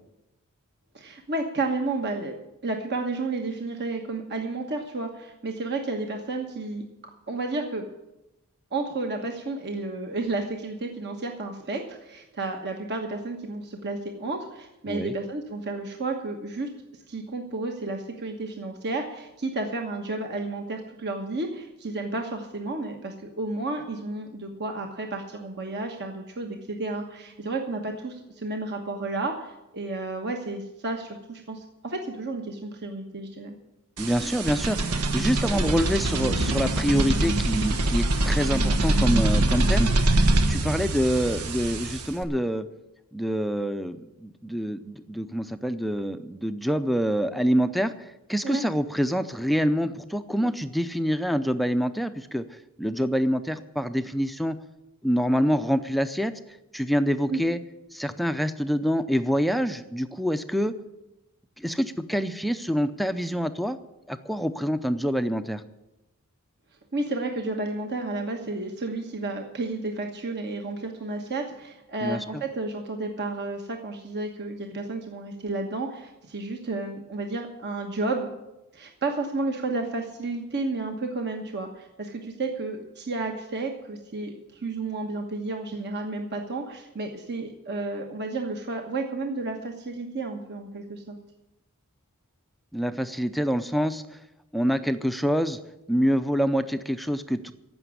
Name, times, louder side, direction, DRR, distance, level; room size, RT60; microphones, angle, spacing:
voice 1, 0.9-2.4 2.6-6.9 7.3-7.8 8.7-16.7 17.1-33.6 48.4-48.6 57.3-57.4 66.9-78.3 78.7-91.2, right 2 dB, 50° right, 3 dB, 1.2 m, -32 dB
voice 2, 34.0-42.7 43.1-54.6 55.0-56.3 56.7-57.6 57.9-60.7 61.6-63.8 64.1-65.6 72.0-72.4 92.7-94.2 94.5-95.6 95.9-97.5, equal, ahead, 9 dB, 0.5 m, -26 dB
sound 1, 34.0-42.2, right 1 dB, 85° right, 1.2 m, -24 dB
15.0 x 6.1 x 9.6 m, 0.94 s
head